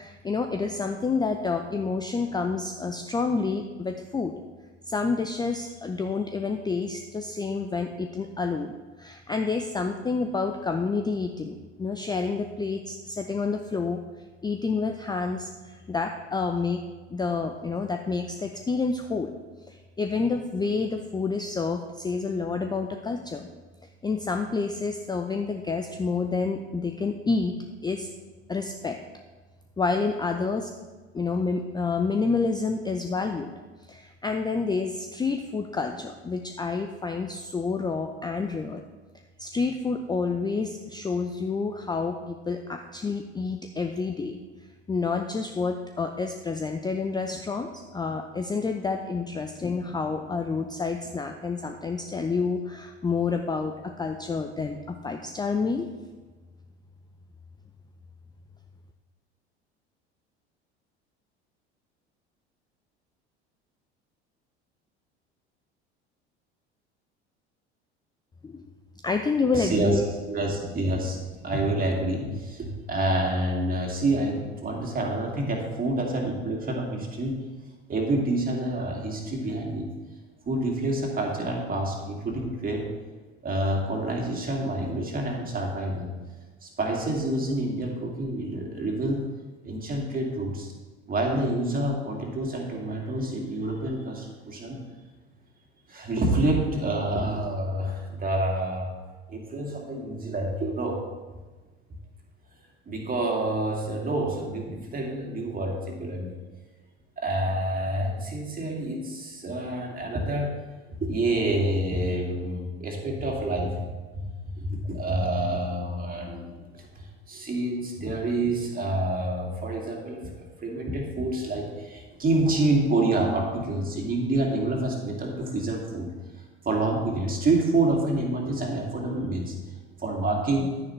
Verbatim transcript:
You know, it is something that uh, emotion comes uh, strongly with food. Some dishes don't even taste the same when eaten alone. And there's something about community eating, you know, sharing the plates, sitting on the floor, eating with hands that uh, make the, you know, that makes the experience whole. Even the way the food is served says a lot about the culture. In some places, serving the guest more than they can eat is respect, while in others, you know, min- uh, minimalism is valued. And then there's street food culture, which I find so raw and real. Street food always shows you how people actually eat every day, not just what uh, is presented in restaurants. Uh, isn't it that interesting how a roadside snack can sometimes tell you more about a culture than a five star meal? I think you will Yes, agree. yes, yes, I will agree. And uh, see, I want to say another thing that food as a reflection of history. Every dish has a history behind it. Food reflects a cultural past, including trade, uh, colonization, migration, and survival. Spices used in Indian cooking re- reveal ancient trade routes, while the use of potatoes and tomatoes in European cuisine reflect uh, the influence of the New Zealand, you know, because uh, no, so be- before the New World singularly, and sincerely, it's uh, another yeah, aspect of life. Uh, and since there is, uh, for example, f- fermented foods like kimchi in Korea or pickles in India develop as method to preserve food for long periods. Street food often emerges as affordable means for working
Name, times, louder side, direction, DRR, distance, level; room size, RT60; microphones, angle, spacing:
voice 1, 0.0-4.3 4.9-8.7 9.0-14.0 14.4-16.8 17.1-19.3 19.7-23.5 24.0-27.5 27.8-28.1 28.5-29.0 29.8-30.7 31.1-33.5 33.9-38.8 39.4-44.4 44.9-55.9 68.4-68.6 69.0-70.0, left 4 dB, 10° left, 5 dB, 0.6 m, -29 dB
voice 2, 69.5-70.0 70.3-77.4 77.9-79.9 80.5-82.9 83.4-86.1 86.6-89.3 89.6-90.7 91.1-94.8 95.9-98.9 99.3-101.0 102.9-106.3 107.2-110.6 111.0-113.8 114.2-114.3 114.6-116.9 117.3-120.2 120.6-126.1 126.7-129.5 130.0-130.7, right 1 dB, 25° right, 0 dB, 2.4 m, -27 dB
11.0 x 9.7 x 3.2 m, 1.3 s
figure-of-eight pair, 70°, 33 cm